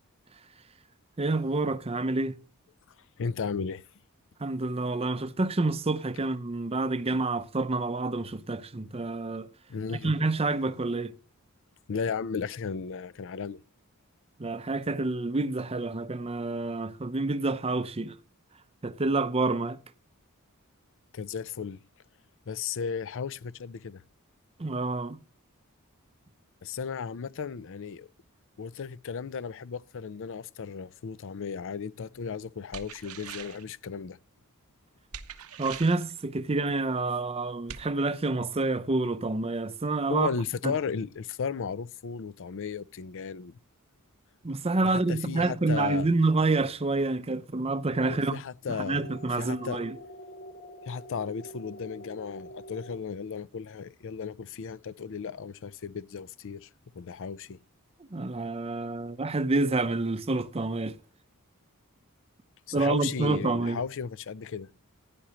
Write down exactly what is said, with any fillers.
ايه اخبارك؟ عامل ايه؟ انت عامل ايه؟ الحمد لله. والله ما شفتكش من الصبح، كان من بعد الجامعة فطرنا مع بعض وما شفتكش انت. الاكل ما مم. كانش عاجبك ولا ايه؟ لا يا عم، الاكل كان كان عالمي. لا الحقيقة كانت البيتزا حلوة، احنا كنا طالبين بيتزا وحواوشي. كانت إيه الاخبار معاك؟ كانت زي الفل. بس الحواوشي ما كانش قد كده. اه. بس انا عامه يعني قلت لك الكلام ده، انا بحب اكتر ان انا افطر فول وطعميه عادي. انت هتقولي عايز اكل حواوشي وبيتزا، انا ما بحبش الكلام ده. هو في ناس كتير يعني آه، بتحب الاكل المصري فول وطعمية، بس انا لا هو الفطار أكتر- الفطار معروف فول وطعميه وبتنجان. بس احنا بعد وحتى في الامتحانات كنا حتى عايزين نغير شوية، يعني كانت النهارده كان اخر في يوم حتى امتحانات فكنا في عايزين حتى نغير. في حتى عربيه فول قدام الجامعه، هتقول لك يلا يلا ناكلها، يلا ناكل فيها. انت هتقولي لا ومش عارف ايه، بيتزا وفطير وكل حواوشي. آه، الواحد بيزهق من الفول والطعمية. بس طول عمره الفول الحواوشي وطعمية. الحواوشي ما كانش قد كده.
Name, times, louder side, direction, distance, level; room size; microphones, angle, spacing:
voice 1, 1.2-2.4 4.4-9.5 10.0-11.1 14.4-18.1 18.8-19.8 24.6-25.2 35.6-40.3 44.4-48.4 48.7-49.9 58.1-61.0 62.7-63.8, right 3 dB, 25° right, 0.6 m, -28 dB
voice 2, 3.2-3.8 9.7-10.1 11.9-13.6 21.1-21.8 22.5-24.0 26.6-28.1 28.6-34.2 40.1-43.6 44.8-46.1 48.0-49.0 49.3-49.8 50.9-56.7 56.9-57.6 62.7-64.7, left 6 dB, 60° left, 0.5 m, -35 dB
sound 1, 32.7-33.7 35.1-36.1 37.7-37.9, right 8 dB, 80° right, 0.9 m, -42 dB
sound 2, 49.0-53.0, equal, 80° left, 2.9 m, -46 dB
15.5 x 9.9 x 2.9 m
head